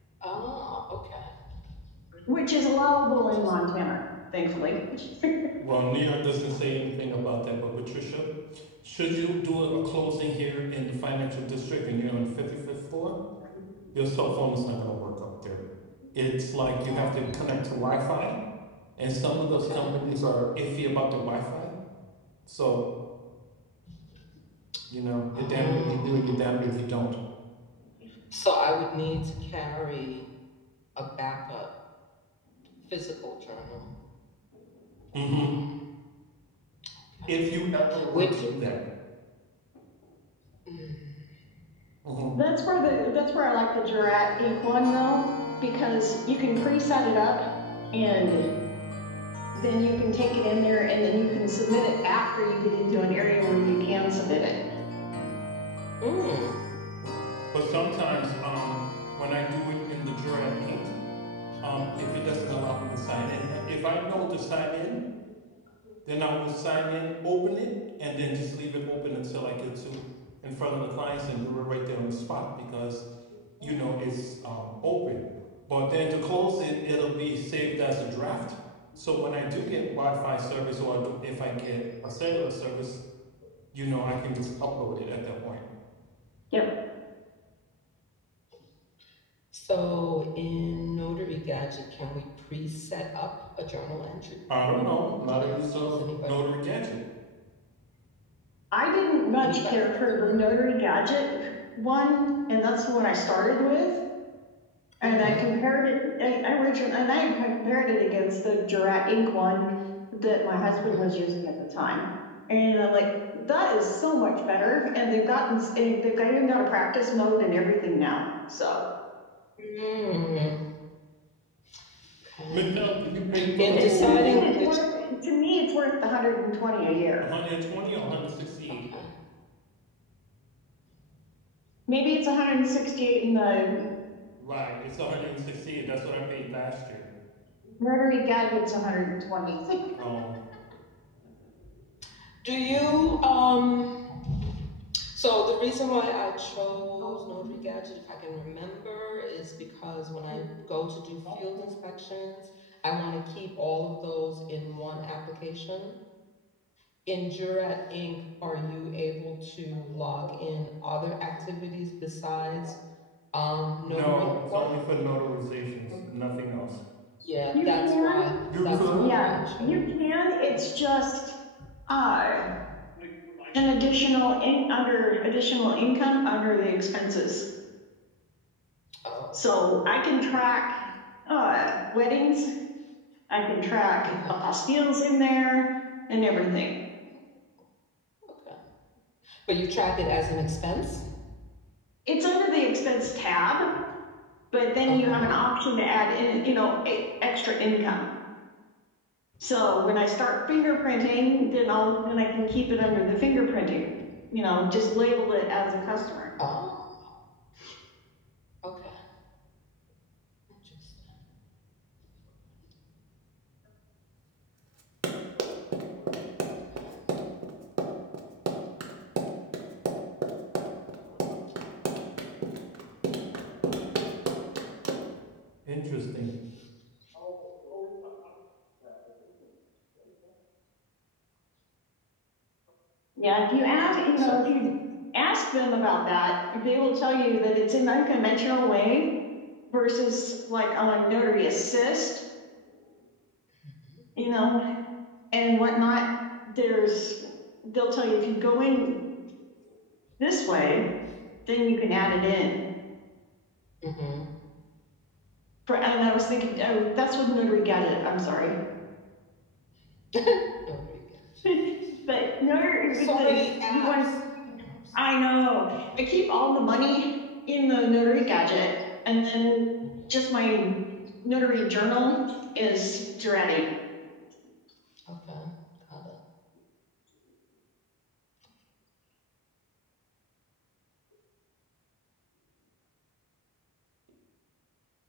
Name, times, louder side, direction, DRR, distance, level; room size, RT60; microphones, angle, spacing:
voice 1, 0.2-1.3 1.7-1.8 3.2-3.5 16.9-17.1 19.7-19.9 25.3-26.4 28.1-30.3 31.0-31.7 32.9-33.9 35.2-35.5 37.2-37.3 38.1-38.5 40.7-41.1 56.0-56.6 69.9-70.0 89.5-93.3 93.6-94.4 96.0-96.3 99.4-100.3 105.0-105.4 110.8-111.1 119.6-120.6 121.7-122.7 123.3-124.7 128.7-129.1 142.0-155.9 157.1-162.7 163.3-164.7 167.2-168.4 168.6-169.9 170.5-170.6 171.6-171.7 179.0-179.4 184.2-184.3 188.2-188.6 189.2-191.3 194.9-195.3 202.8-202.9 206.4-207.1 208.6-209.0 210.6-210.9 216.8-217.0 226.6-226.7 233.6-234.4 243.6-244.0 253.8-254.3 260.1-261.5 262.9-263.9 264.7-265.0 275.1-275.5 275.9-276.2, left 2 dB, 20° left, 2 dB, 0.5 m, -31 dB
voice 2, 2.1-4.0 4.3-5.3 12.1-12.2 13.5-13.7 42.3-45.2 45.6-47.5 47.9-48.5 49.5-54.5 65.8-65.9 73.6-73.7 86.5-86.6 98.7-101.5 101.8-103.9 105.0-109.6 110.1-112.1 112.5-113.0 113.3-118.8 123.8-124.8 125.2-127.3 131.9-134.0 137.8-139.8 147.0-147.1 147.4-147.6 150.3-150.4 151.3-151.8 158.4-158.5 159.8-159.9 167.5-168.3 169.0-169.3 169.6-171.3 171.9-172.5 173.0-177.4 179.3-180.9 181.3-182.5 183.3-184.1 184.4-185.6 186.1-186.7 192.1-193.7 194.5-198.1 199.4-203.9 204.3-206.3 207.6-207.7 215.1-215.4 216.0-216.1 221.3-221.4 223.6-223.8 227.1-228.1 228.8-228.9 233.2-234.7 235.1-239.0 239.7-242.1 244.2-244.7 245.3-246.0 246.6-247.3 247.6-248.9 250.2-250.9 251.5-252.6 255.7-258.5 261.4-261.7 262.1-263.4 263.7-264.1 264.5-264.6 264.9-267.2 267.5-268.7 269.0-269.6 270.1-270.8 271.2-273.6, left 2 dB, 80° left, -1 dB, 0.8 m, -25 dB
voice 3, 5.6-8.3 8.5-13.2 13.9-15.6 16.1-18.4 19.0-21.7 22.5-22.8 24.9-27.1 35.1-35.5 37.3-38.7 42.0-42.3 57.0-57.1 57.5-58.8 59.2-60.9 61.6-65.0 66.1-67.7 68.0-70.0 70.4-73.0 73.6-75.2 75.7-78.4 79.0-83.0 83.7-85.6 94.5-97.0 122.5-124.5 127.2-128.9 134.4-137.1 140.0-140.4 163.9-166.8 168.5-169.1 225.7-226.3, right 2 dB, 75° right, 1 dB, 0.8 m, -29 dB
sound 1, 44.0-63.7, left 1 dB, 55° left, 0.8 m, -36 dB
Run, 214.8-225.2, right 3 dB, 45° right, 0.5 m, -32 dB
3.3 x 2.9 x 3.9 m, 1.4 s
wide cardioid pair, 45°, 39 cm